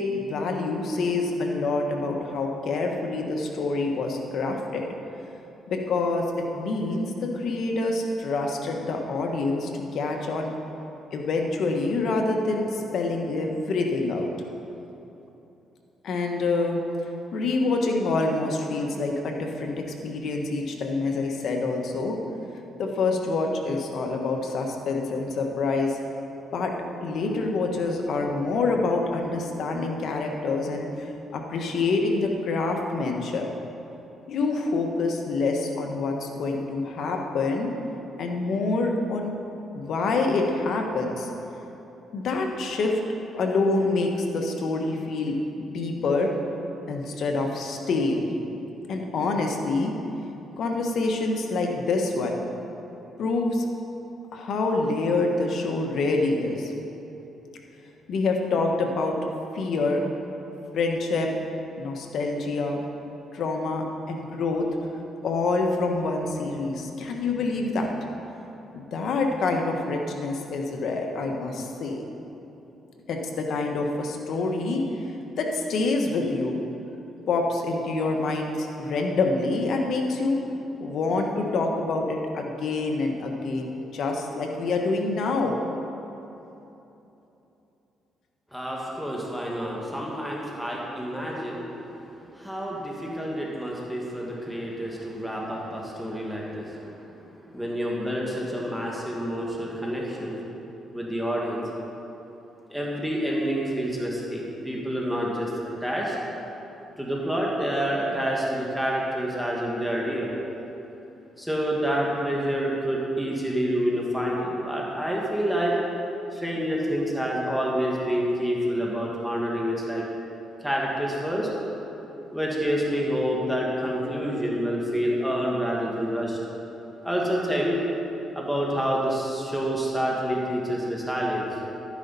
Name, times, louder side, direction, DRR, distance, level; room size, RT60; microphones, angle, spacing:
voice 1, 0.0-4.9 5.7-10.5 11.1-14.3 16.0-16.8 17.3-19.7 20.0-22.2 22.8-26.0 26.5-26.7 27.0-33.4 34.3-37.7 38.2-39.4 39.7-41.3 42.1-43.0 43.4-46.3 46.9-48.3 48.9-50.0 50.5-52.4 53.2-53.6 54.3-56.7 58.1-59.2 59.5-60.0 60.7-61.3 61.8-62.8 63.3-64.7 65.2-68.0 68.7-72.0 73.1-76.6 77.3-80.4 80.8-85.6, left 3 dB, 65° left, 2 dB, 1.3 m, -26 dB
voice 2, 88.5-91.7 92.3-96.8 97.5-100.5 100.9-101.6 102.7-105.5 105.8-106.2 107.0-110.3 111.4-115.8 116.3-120.0 120.6-121.5 122.3-126.4 127.0-127.8 128.3-131.5, equal, ahead, -4 dB, 1.8 m, -28 dB
11.5 x 9.8 x 4.1 m, 3.0 s
cardioid pair, 90°, 0 cm